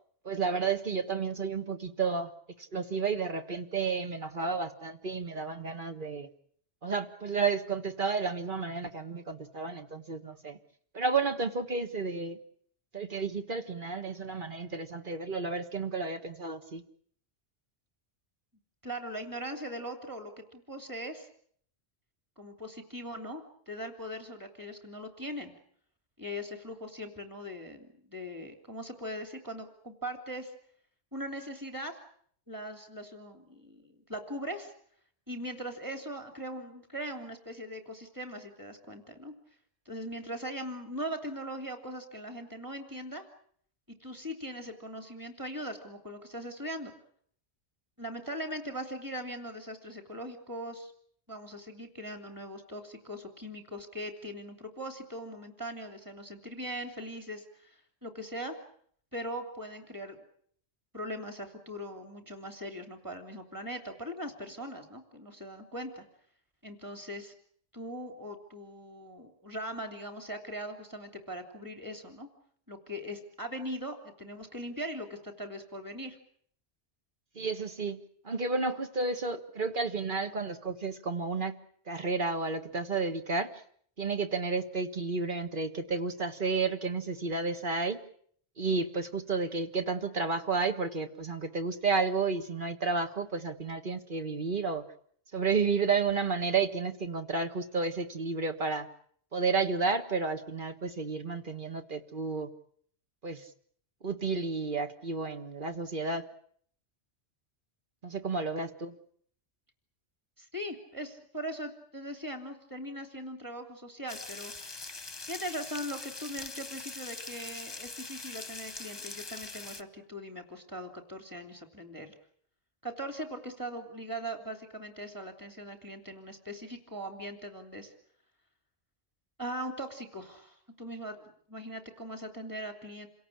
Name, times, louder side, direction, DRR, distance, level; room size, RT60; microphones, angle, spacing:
voice 1, 0.2-2.3 2.6-6.3 6.8-10.6 10.9-12.4 12.9-16.8 77.3-78.0 78.2-81.5 81.9-83.5 84.0-88.0 88.6-94.8 95.3-98.9 99.3-102.5 103.2-103.5 104.0-106.2 108.0-109.0, right 4 dB, 50° right, 7 dB, 1.7 m, -31 dB
voice 2, 18.8-21.3 22.4-25.5 26.2-30.5 31.1-32.0 32.5-34.7 35.3-39.3 39.9-43.2 43.9-46.9 48.0-50.9 51.3-58.6 59.1-60.2 60.9-66.0 66.6-67.3 67.7-72.3 72.7-76.2 110.4-114.5 115.3-122.1 122.8-127.9 129.4-133.1, equal, 15° right, 5 dB, 3.1 m, -40 dB
sound 1, 114.1-119.8, left 3 dB, 25° left, 1.1 m, -42 dB
28.0 x 17.5 x 8.7 m, 0.62 s
omnidirectional pair, 1.1 m